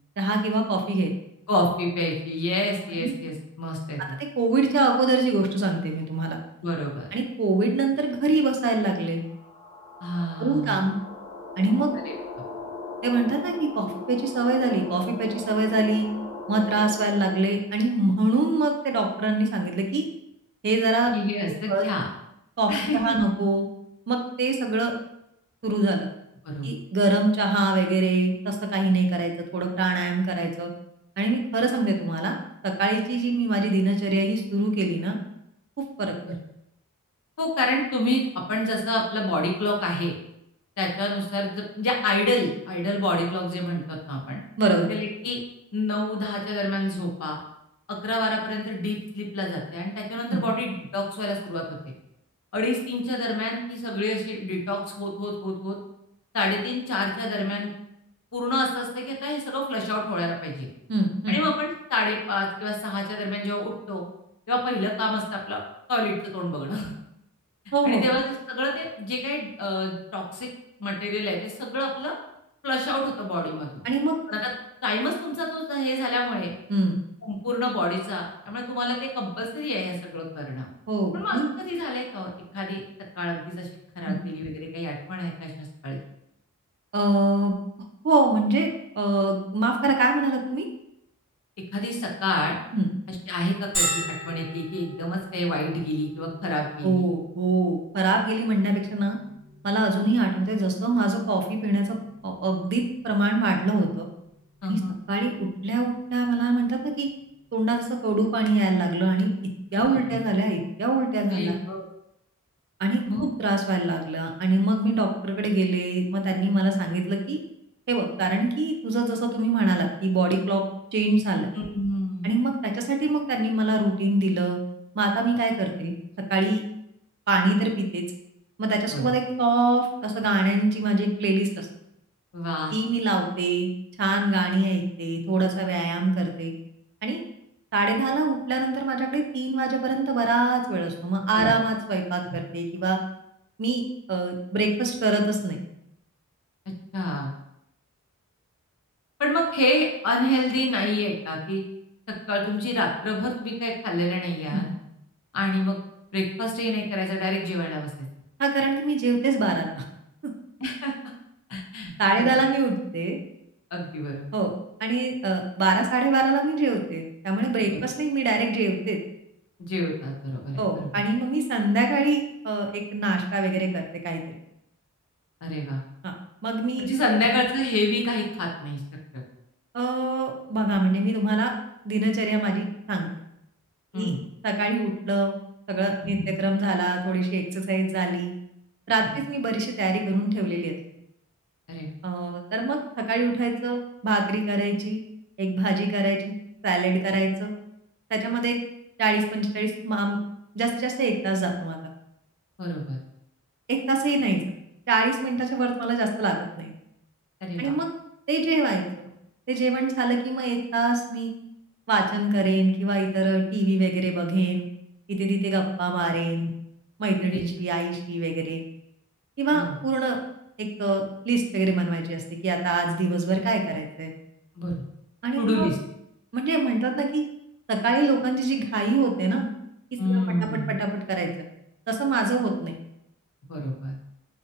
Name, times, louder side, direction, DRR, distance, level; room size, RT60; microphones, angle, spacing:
voice 1, 0.2-1.1 3.0-3.1 4.4-6.4 7.1-9.2 10.4-11.0 11.6-11.9 13.0-16.1 16.5-20.1 20.6-21.1 21.5-21.9 22.6-23.7 24.1-24.9 25.6-26.1 26.6-30.7 31.2-32.4 32.6-35.2 36.0-36.1 44.6-44.9 50.3-50.4 60.9-61.4 67.7-68.0 73.8-74.2 76.7-77.0 80.9-81.5 84.1-84.2 86.9-87.6 88.0-88.7 89.0-90.7 92.7-92.9 96.8-99.2 99.6-102.0 102.2-104.1 104.7-104.8 105.1-107.1 107.5-109.3 109.7-111.6 112.8-113.0 113.4-117.4 117.9-120.6 120.9-121.5 122.2-124.6 125.0-125.9 126.3-126.6 127.3-128.0 128.6-131.7 132.7-133.7 134.0-136.5 137.0-137.2 137.7-143.0 143.6-143.8 144.1-145.6 154.5-154.7 158.4-159.8 162.0-163.2 164.3-164.5 164.8-169.0 170.6-174.4 176.0-176.1 176.4-177.2 179.7-181.5 181.8-183.1 183.9-184.1 184.4-185.3 185.7-188.3 188.9-190.8 192.0-195.0 195.4-196.3 196.6-197.5 198.1-198.5 199.0-200.2 200.6-201.8 203.7-204.5 204.9-206.7 207.6-207.9 208.3-208.8 209.5-211.3 211.9-214.6 215.1-216.5 217.0-218.6 219.4-220.2 220.6-224.1 225.2-225.7 226.3-227.2 227.7-229.5 230.1-231.5 231.9-232.8, right 2 dB, 50° right, 4 dB, 0.3 m, -24 dB
voice 2, 1.5-4.2 6.6-7.1 10.0-10.8 12.0-12.1 21.1-22.1 22.7-23.0 26.4-26.7 37.4-40.1 40.8-44.4 44.9-45.4 45.7-47.4 47.9-51.9 52.5-55.8 56.3-57.7 58.3-60.7 61.3-64.0 64.5-65.6 65.9-66.9 67.8-70.5 70.8-72.1 72.6-73.7 74.3-74.5 74.8-76.5 77.2-80.7 81.1-81.4 81.7-82.8 83.2-83.7 84.0-86.0 91.7-92.6 93.1-97.1 104.6-105.0 109.7-110.0 111.3-111.8 113.0-113.3 121.5-122.3 125.8-125.9 128.9-129.0 132.3-132.7 141.3-141.5 142.3-142.4 146.9-147.3 149.2-151.6 152.3-154.7 155.3-155.8 156.1-158.1 160.6-160.9 161.5-162.4 163.7-164.2 167.7-167.8 169.6-170.9 175.4-175.8 176.8-178.8 179.1-179.2 183.9-184.2 186.0-186.3 191.7-191.9 202.6-203.0 207.4-207.8 217.3-217.4 219.5-219.8 224.6-224.7 225.4-225.8 230.0-230.8 233.5-234.0, left 1 dB, 75° left, 1 dB, 0.5 m, -28 dB
sound 1, 9.2-17.6, left 3 dB, 25° left, 0.7 m, -38 dB
Bell, 93.7-109.2, right 1 dB, ahead, 1.0 m, -39 dB
2.6 x 2.1 x 2.5 m, 0.78 s
head